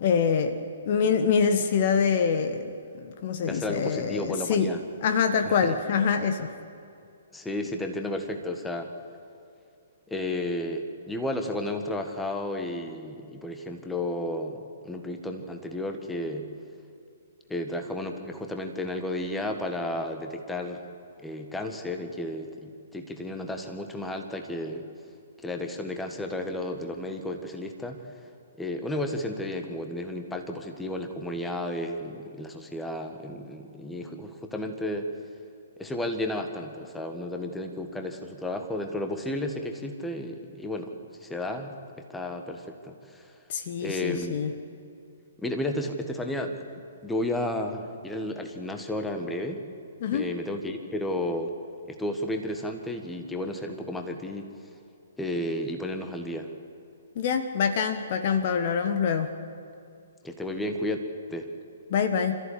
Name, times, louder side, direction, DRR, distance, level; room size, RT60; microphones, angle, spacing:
voice 1, 0.0-0.6 0.9-2.6 2.9-4.7 5.0-6.5 43.5-44.5 50.0-50.2 57.1-59.3 61.9-62.4, left 6 dB, 40° left, 8 dB, 1.3 m, -25 dB
voice 2, 3.4-4.8 5.4-5.8 7.3-8.9 10.1-16.5 17.5-20.8 21.2-24.9 25.4-28.0 28.6-35.1 35.8-40.9 41.2-41.7 42.1-43.3 43.8-44.3 45.4-46.6 47.0-49.6 50.1-51.5 51.9-54.5 55.2-56.5 60.2-61.0 61.3-61.5, left 1 dB, 5° left, 4 dB, 1.7 m, -32 dB
27.0 x 14.5 x 8.4 m, 2.5 s
figure-of-eight pair, 120°, 0 cm